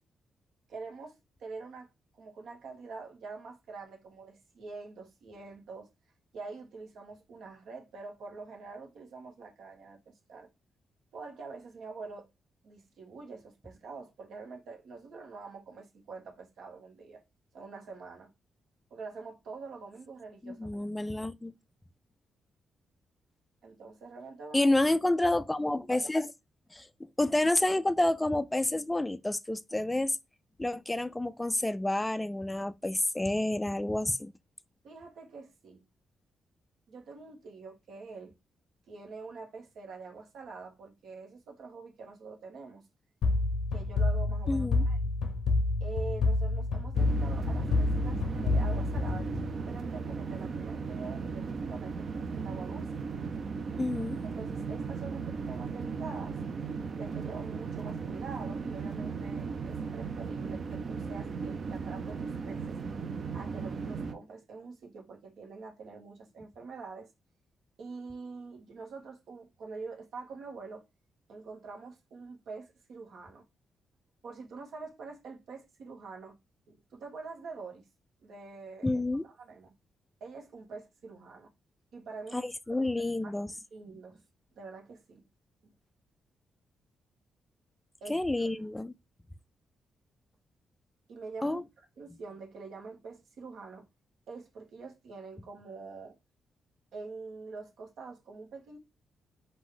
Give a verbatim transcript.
Queremos tener una, como que una cantidad ya más grande, como de cien, doscientos, y ahí utilizamos una red, pero por lo general utilizamos la caña de pescar, porque a veces mi abuelo distribuye esos pescados, porque realmente nosotros no vamos a comer cincuenta pescados en un día, o sea, una semana, porque lo hacemos todos los domingos religiosamente. ¿Verdad? Entonces realmente... Y no han encontrado como peces, ustedes no se han encontrado como peces bonitos que ustedes lo quieran como conservar en una pecera, algo así. Fíjate que sí. Yo tengo un tío que él tiene una pecera de agua salada, porque ese es otro hobby que nosotros tenemos, que yo lo hago más o menos con él. Eh, nosotros nos hemos dedicado a las peceras de agua salada, que son diferentes como que la primera que tiene el agua dulce. Uh-huh. Entonces estas son un poquito más delicadas, ya que llevan mucho más cuidado, y obviamente es preferible que tú seas quien te atrape tus peces a que los compres en un sitio, porque tienden a tener muchas enfermedades. Y nosotros, cuando yo estaba con mi abuelo, encontramos un pez cirujano. Por si tú no sabes cuál es el pez cirujano, ¿tú te acuerdas de Doris? De uh-huh. Ella es un pez cirujano. Y para mí Ay, son lindos. lindos. De verdad que sí. Qué lindo. Y me llama oh. la atención de que le llamen pez cirujano, es porque ellos tienen como en los costados como un pequeño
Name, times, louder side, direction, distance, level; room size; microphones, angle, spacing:
voice 1, 0.7-5.9 6.3-10.5 11.1-12.3 12.6-17.2 17.5-18.3 18.9-20.8 23.6-24.7 34.8-35.8 36.9-38.3 38.9-42.9 43.7-45.0 45.8-52.9 54.3-56.4 56.9-62.8 63.3-67.1 67.8-70.8 71.3-73.4 74.2-76.4 76.7-77.9 78.2-79.7 80.2-81.5 81.9-82.8 83.2-83.4 83.7-84.2 84.5-85.2 85.6-85.7 88.0-88.7 91.1-93.9 94.3-96.2 96.9-98.8, right 4 dB, 75° right, 1.5 m, -45 dB
voice 2, 20.4-21.5 24.5-26.3 26.7-26.9 27.2-30.2 30.6-34.3 44.5-44.8 53.8-54.2 78.8-79.3 82.3-83.5 88.1-88.9 91.4-91.6, left 1 dB, 10° left, 0.3 m, -29 dB
sound 1, 43.2-49.8, left 3 dB, 85° left, 0.7 m, -28 dB
sound 2, 46.9-64.1, right 5 dB, 50° right, 0.6 m, -36 dB
5.1 x 2.6 x 3.8 m
cardioid pair, 110°, 0 cm